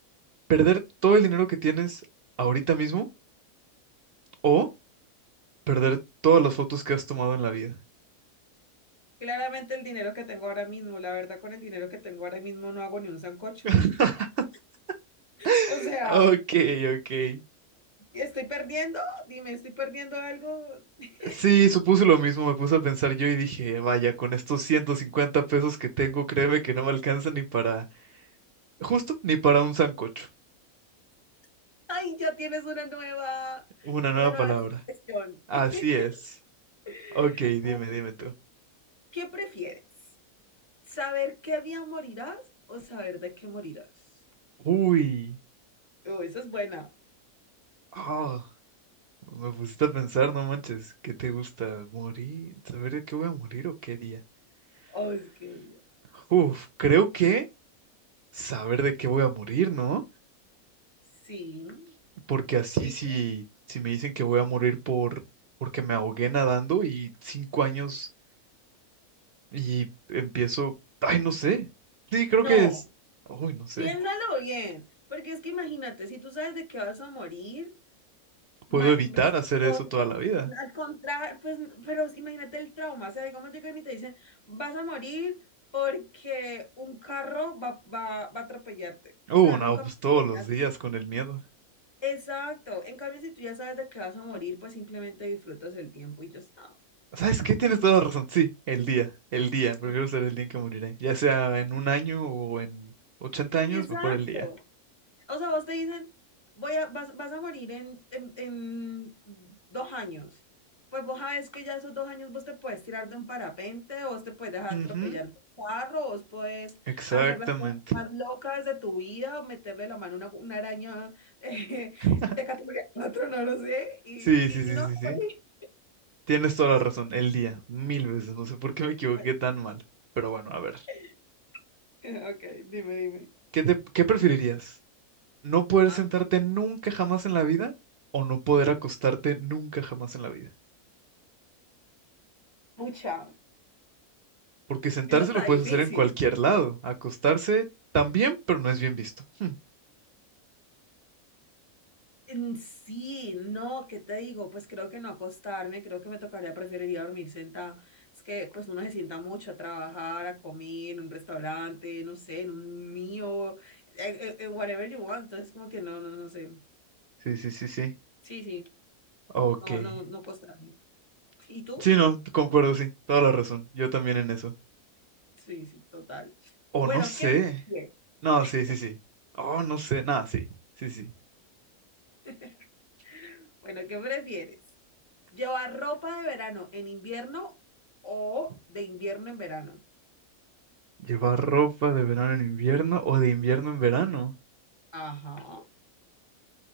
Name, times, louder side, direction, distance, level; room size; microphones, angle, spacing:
voice 1, 0.5-2.0 2.4-3.1 4.4-4.7 5.7-6.0 6.2-7.8 13.6-14.3 15.4-17.4 21.2-27.8 28.8-30.3 33.9-34.7 35.5-36.1 37.1-38.3 44.6-45.4 47.9-48.4 49.3-54.2 56.1-57.5 58.3-60.0 62.3-63.4 63.7-65.1 65.6-68.1 69.5-70.7 71.0-71.7 72.1-72.7 73.3-73.9 78.7-80.5 89.3-91.4 97.1-102.9 103.2-104.3 114.7-115.2 117.0-117.8 122.0-122.4 124.3-125.2 126.3-129.8 130.2-130.8 133.5-134.8 135.4-137.7 138.1-140.5 144.7-147.6 147.9-149.1 149.4-149.6 167.3-167.9 169.3-169.9 171.8-174.5 176.7-177.6 178.2-178.9 179.4-180.5 180.8-181.1 191.0-194.3, right 7 dB, 60° right, 0.6 m, -25 dB
voice 2, 9.2-13.7 15.4-16.3 18.1-21.4 31.9-34.5 35.1-36.1 36.9-37.4 37.6-38.3 39.1-39.8 40.9-43.9 46.0-46.9 54.9-55.8 61.2-61.9 62.8-62.9 72.4-72.8 73.8-74.8 75.1-77.7 78.7-79.3 79.6-80.1 80.5-85.4 85.7-89.1 89.4-89.9 90.3-90.5 92.0-96.7 99.8-100.0 103.7-104.6 105.3-106.1 106.6-110.4 110.9-115.3 115.6-125.4 129.2-129.3 130.9-131.1 132.0-133.3 135.9-136.0 142.8-143.3 145.1-146.1 152.3-166.6 168.2-168.6 169.6-170.7 171.4-171.9 175.4-176.5 176.8-177.3 177.7-177.9 178.4-178.8 182.2-182.5 183.0-184.6 185.3-187.6 188.0-189.8 194.9-195.7, left 1 dB, 25° left, 0.8 m, -35 dB
5.5 x 2.8 x 2.8 m
omnidirectional pair, 1.6 m